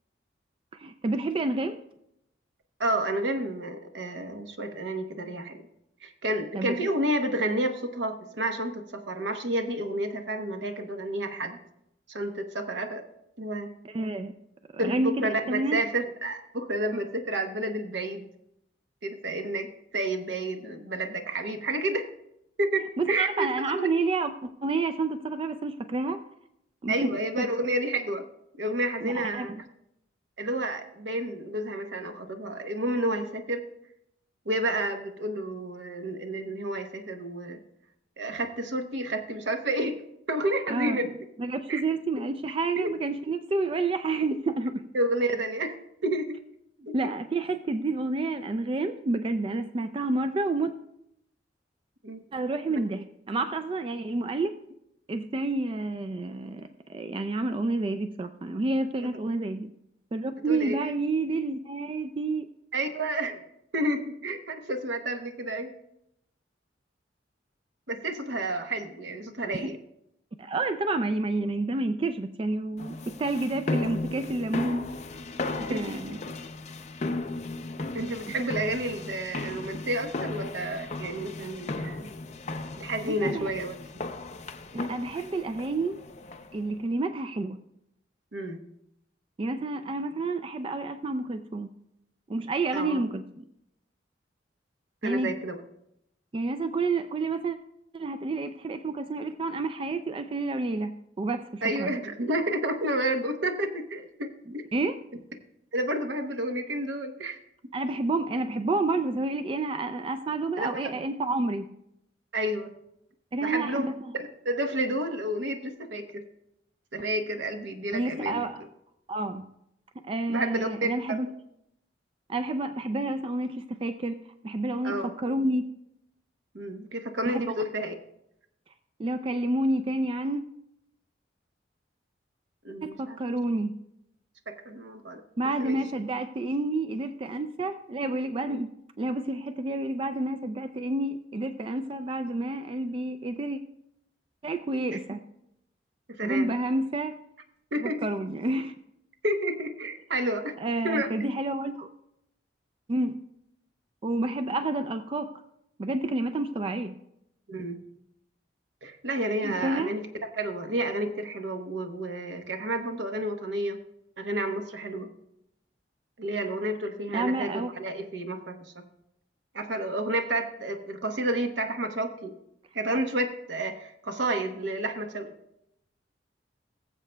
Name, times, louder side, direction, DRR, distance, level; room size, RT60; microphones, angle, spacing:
voice 1, 0.8-1.8 6.5-6.8 13.8-14.3 14.7-15.8 23.0-26.2 26.8-27.5 29.0-29.6 40.7-41.0 41.4-44.7 46.9-50.7 52.3-54.5 55.1-59.7 60.1-62.5 69.5-69.7 70.4-74.9 75.7-76.2 83.0-83.5 84.7-86.0 86.5-87.6 89.4-91.7 92.3-93.4 95.0-95.3 96.3-97.6 97.9-100.9 101.2-101.9 104.7-105.0 107.7-111.7 113.3-114.1 117.9-118.6 119.1-119.5 120.0-121.3 122.3-124.2 124.4-125.6 127.3-127.6 129.0-130.4 132.8-133.7 135.4-138.7 139.0-143.6 144.4-145.2 146.2-147.1 147.8-148.7 150.6-151.9 152.9-153.2 154.0-155.3 155.8-157.0 159.4-159.9 167.1-167.7 172.9-173.0, right 2 dB, 30° right, 9 dB, 0.3 m, -29 dB
voice 2, 2.8-5.6 6.0-11.6 12.1-13.0 13.4-13.7 14.8-18.3 19.0-19.7 19.9-22.1 22.6-23.5 23.7-23.9 26.9-28.2 28.6-29.5 30.4-33.6 34.5-37.6 38.2-40.0 40.3-41.1 41.7-41.8 42.8-42.9 44.9-45.7 46.0-46.3 46.9-47.0 52.0-52.2 52.7-52.8 59.0-59.1 60.5-60.8 62.7-63.4 63.7-65.7 67.9-69.7 75.7-76.0 77.9-82.1 82.8-83.8 88.3-88.6 92.7-93.1 95.0-95.6 101.6-104.6 105.7-107.4 110.6-110.9 112.3-112.7 113.4-113.9 114.1-116.2 116.9-118.4 120.3-120.9 124.8-125.1 126.5-128.0 132.6-133.2 134.5-135.2 135.6-135.8 144.9-145.0 146.2-146.5 147.7-148.1 149.2-150.5 150.8-151.4 157.5-157.8 158.8-160.0 160.3-163.8 164.2-165.1 166.2-168.6 169.5-172.3 172.7-175.3, right 1 dB, 75° right, 6 dB, 1.0 m, -30 dB
sound 1, 72.8-86.7, left 2 dB, 40° left, 0.5 m, -36 dB
20.5 x 7.3 x 2.2 m, 0.80 s
head